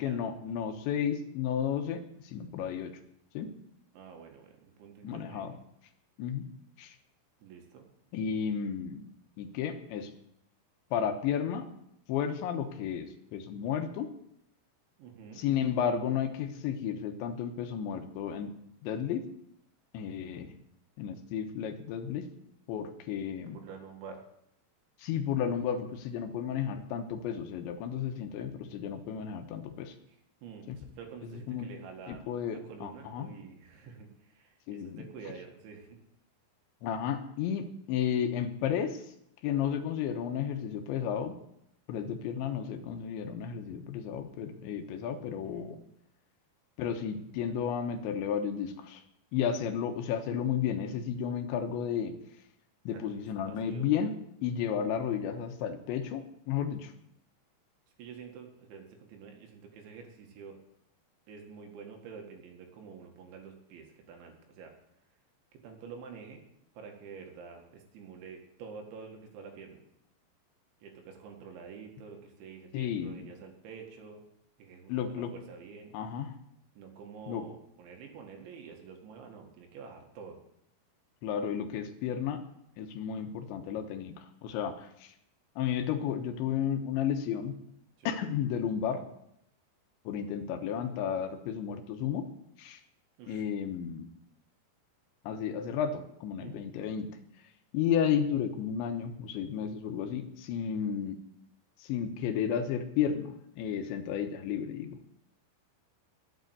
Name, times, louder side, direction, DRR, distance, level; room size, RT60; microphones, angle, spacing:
voice 1, 0.0-2.9 3.4-3.5 5.0-5.5 6.2-6.5 6.8-7.0 8.1-9.1 9.4-10.1 10.9-11.7 12.1-14.1 15.4-18.5 18.8-19.2 19.9-20.5 21.0-22.3 22.7-23.6 25.0-29.9 30.7-30.8 31.2-31.7 32.1-33.3 34.7-35.1 36.8-39.1 39.4-41.3 41.9-45.8 46.8-49.0 49.3-52.1 52.9-54.1 54.4-56.9 72.7-73.3 74.9-75.3 75.9-76.3 77.3-77.4 81.2-82.4 82.8-85.1 85.6-87.6 88.1-89.0 90.1-92.3 92.6-92.8 93.3-94.1 95.3-97.1 97.7-101.2 101.8-105.0, left 8 dB, 90° left, 6 dB, 3.4 m, -33 dB
voice 2, 3.9-5.5 7.4-7.9 15.0-15.4 23.5-24.3 30.1-32.3 32.5-36.0 45.3-45.7 52.9-53.0 53.5-53.9 54.6-54.7 58.0-60.6 61.3-64.7 65.5-66.4 66.8-69.8 70.8-74.2 74.6-75.9 76.8-80.4 88.0-88.2 93.2-93.4 96.4-96.7, right 6 dB, 85° right, 3 dB, 4.4 m, -48 dB
12.0 x 8.8 x 8.1 m, 0.76 s
omnidirectional pair, 5.2 m